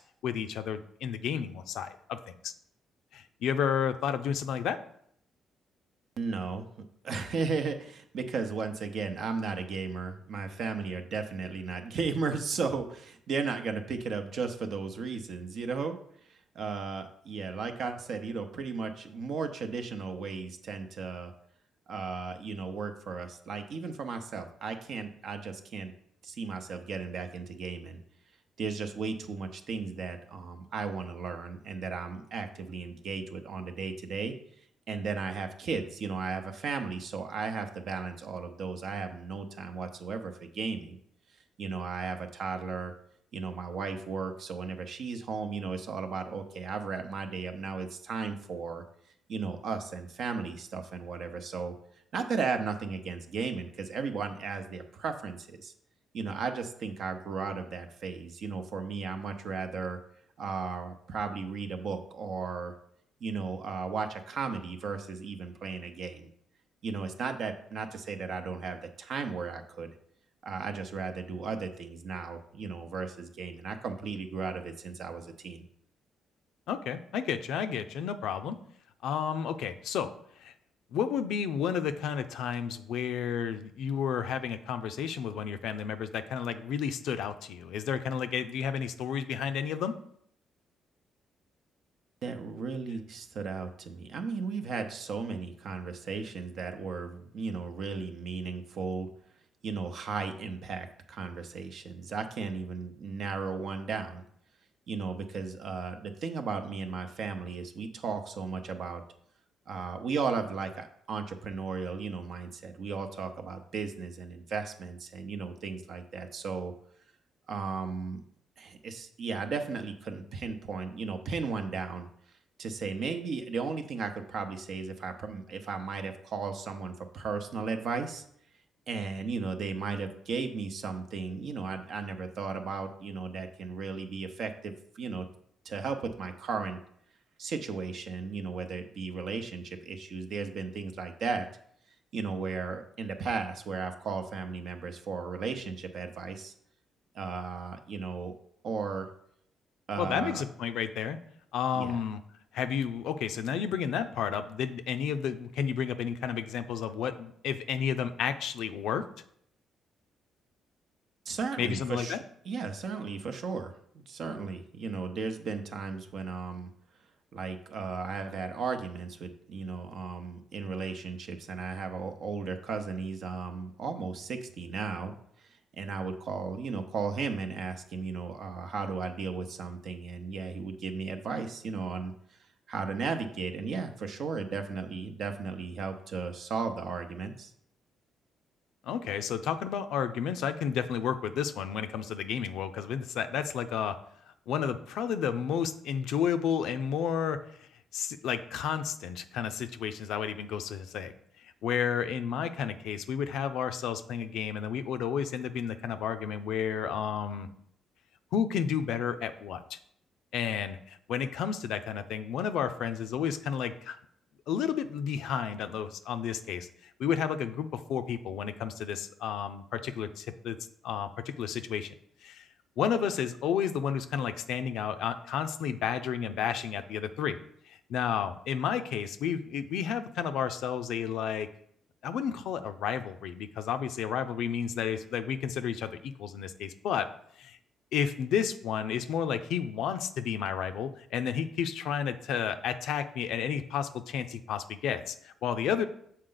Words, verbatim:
with each other in the gaming side of things. You ever thought of doing something like that? No, because once again, I'm not a gamer. My family are definitely not gamers, so they're not gonna pick it up just for those reasons, you know? Uh, yeah, like I said, you know, pretty much more traditional ways tend to, uh, you know, work for us. Like even for myself, I can't, I just can't see myself getting back into gaming. There's just way too much things that um, I want to learn and that I'm actively engaged with on the day to day. And then I have kids, you know, I have a family, so I have to balance all of those. I have no time whatsoever for gaming. You know, I have a toddler, you know, my wife works, so whenever she's home, you know, it's all about, okay, I've wrapped my day up. Now it's time for, you know, us and family stuff and whatever. So not that I have nothing against gaming, because everyone has their preferences. You know, I just think I grew out of that phase. You know, for me, I much rather uh, probably read a book or, you know, uh, watch a comedy versus even playing a game. You know, it's not that, not to say that I don't have the time where I could. Uh, I just rather do other things now, you know, versus gaming. I completely grew out of it since I was a teen. Okay, I get you. I get you. No problem. Um, okay, so what would be one of the kind of times where you were having a conversation with one of your family members that kind of like really stood out to you? Is there kind of like, a, do you have any stories behind any of them? That really stood out to me. I mean, we've had so many conversations that were, you know, really meaningful, you know, high impact conversations. I can't even narrow one down, you know, because uh, the thing about me and my family is we talk so much about, uh, we all have like an entrepreneurial, you know, mindset. We all talk about business and investments and, you know, things like that. So, um, it's, yeah, I definitely couldn't pinpoint, you know, pin one down to say. Maybe the only thing I could probably say is if I, prom- if I might have called someone for personal advice and, you know, they might have gave me something, you know, I, I never thought about, you know, that can really be effective, you know, to help with my current situation, you know, whether it be relationship issues. There's been things like that, you know, where in the past where I've called family members for relationship advice, uh, you know, or, Well, that makes uh, a point right there. yeah. Um, have you, okay, so now you're bringing that part up. Did any of the, can you bring up any kind of examples of what, if any of them actually worked? Maybe Certainly, something for like sh- that? yeah, certainly for sure. Certainly, you know, there's been times when um like uh I've had arguments with, you know, um in relationships, and I have an older cousin. He's um almost sixty now, and I would call, you know, call him and ask him, you know, uh how do I deal with something? And yeah, he would give me advice, you know, on how to navigate. And yeah, for sure, it definitely definitely helped to solve the arguments. Okay, so talking about arguments, I can definitely work with this one when it comes to the gaming world because that's like a one of the probably the most enjoyable and more s- like constant kind of situations I would even go so to say. Where in my kind of case, we would have ourselves playing a game, and then we would always end up in the kind of argument where um who can do better at what. And when it comes to that kind of thing, one of our friends is always kind of like a little bit behind on those on this case. We would have like a group of four people when it comes to this um, particular tip, this uh, particular situation. One of us is always the one who's kind of like standing out, uh, constantly badgering and bashing at the other three. Now, in my case, we we have kind of ourselves a like I wouldn't call it a rivalry because obviously a rivalry means that it's, that we consider each other equals in this case, but if this one is more like he wants to be my rival and then he keeps trying to, to attack me at any possible chance he possibly gets while the other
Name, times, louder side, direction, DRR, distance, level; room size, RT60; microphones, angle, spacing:
voice 1, 0.2-2.5 3.1-4.8 76.7-78.6 79.0-80.1 80.4-80.5 80.9-89.9 150.0-151.2 151.5-152.2 152.5-159.0 161.6-162.2 188.8-194.0 194.5-197.4 197.9-201.1 201.6-207.5 208.3-209.8 210.3-214.0 214.5-220.6 220.8-221.9 222.2-222.5 222.8-227.4 227.7-231.5 232.0-237.1 237.4-237.6 237.9-245.8, left 8 dB, 80° left, 10 dB, 0.4 m, -32 dB
voice 2, 6.2-6.7 7.0-16.0 16.3-21.3 21.9-25.9 26.2-28.0 28.6-34.3 34.9-41.0 41.6-42.9 43.3-48.8 49.3-51.8 52.1-55.7 56.1-60.0 60.4-62.7 63.2-66.3 66.8-69.9 70.4-75.6 92.2-99.1 99.6-104.2 104.9-109.0 109.7-116.7 117.5-118.2 118.6-122.1 122.6-128.2 128.9-135.2 135.6-136.8 137.4-141.5 142.1-146.5 147.1-148.3 148.6-149.1 149.9-150.4 151.7-152.0 161.3-162.2 162.5-166.7 167.3-175.1 175.8-182.1 182.7-187.5, right 5 dB, 65° right, 7 dB, 0.7 m, -35 dB
6.5 x 4.3 x 3.9 m, 0.69 s
cardioid pair, 90°, 0 cm